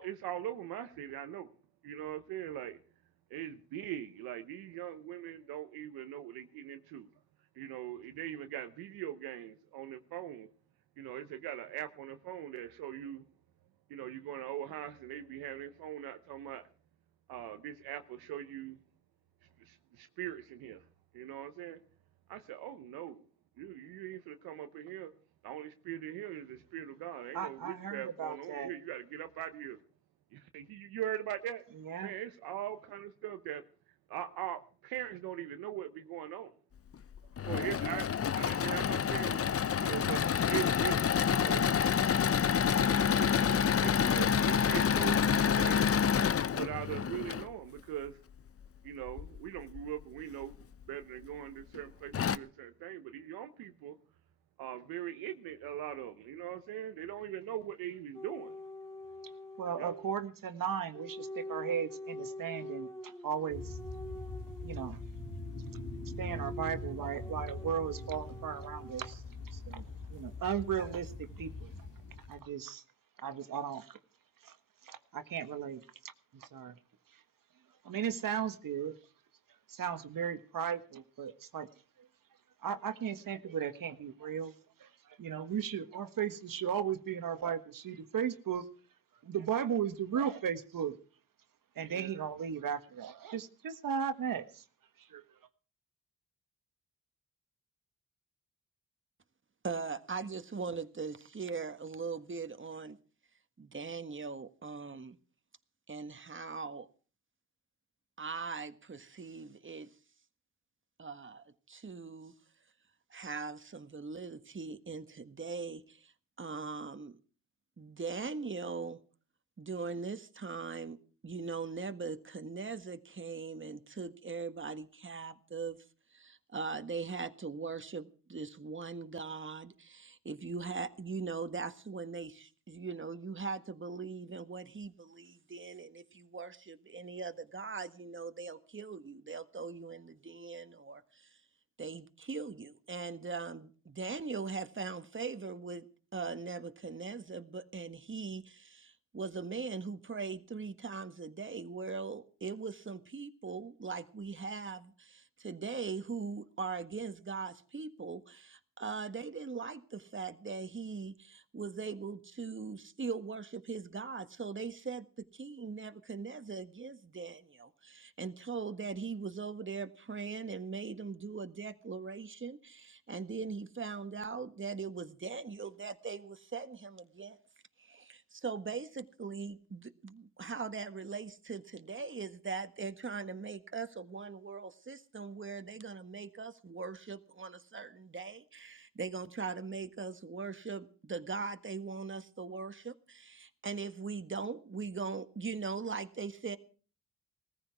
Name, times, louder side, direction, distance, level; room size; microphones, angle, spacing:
voice 1, 0.0-1.5 1.8-2.8 3.3-7.1 7.5-10.5 11.0-13.2 13.9-16.7 17.3-18.8 19.6-20.9 21.1-21.8 22.3-23.3 23.6-25.1 25.4-29.8 30.3-31.6 32.0-33.6 34.1-36.5 37.4-39.5 39.8-41.7 43.2-48.2 48.8-54.0 54.6-58.6 59.8-59.9, right 12 dB, 85° right, 0.9 m, -41 dB
voice 2, 27.3-28.7 31.9-32.1 59.6-63.8 64.6-65.0 66.2-69.8 70.1-71.7 72.3-72.8 73.2-74.0 74.4-74.5 74.8-75.8 76.3-76.8 77.8-78.9 79.7-81.7 82.6-84.5 84.8-88.6 89.2-91.0 91.8-94.6 95.0-95.2, right 8 dB, 65° right, 1.5 m, -36 dB
Engine / Mechanisms, 37.2-47.5 49.1-49.8 50.4-50.5 50.8-50.9 51.7-51.8 52.1-52.4, left 7 dB, 40° left, 0.7 m, -28 dB
sound 1, 58.1-60.1 60.9-69.1, left 1 dB, 10° left, 1.7 m, -46 dB
sound 2, 63.5-72.4, left 2 dB, 85° left, 3.7 m, -43 dB
voice 3, 99.6-103.0 103.6-105.2 105.9-106.9 108.2-109.9 111.0-112.4 113.1-116.1 116.4-117.2 117.8-119.0 119.6-121.0 121.2-125.8 126.1-141.3 141.8-145.9 146.1-165.1 165.3-177.4 177.8-196.6, right 5 dB, 35° right, 1.6 m, -40 dB
19.5 x 14.5 x 4.7 m
supercardioid pair, 45°, 36 cm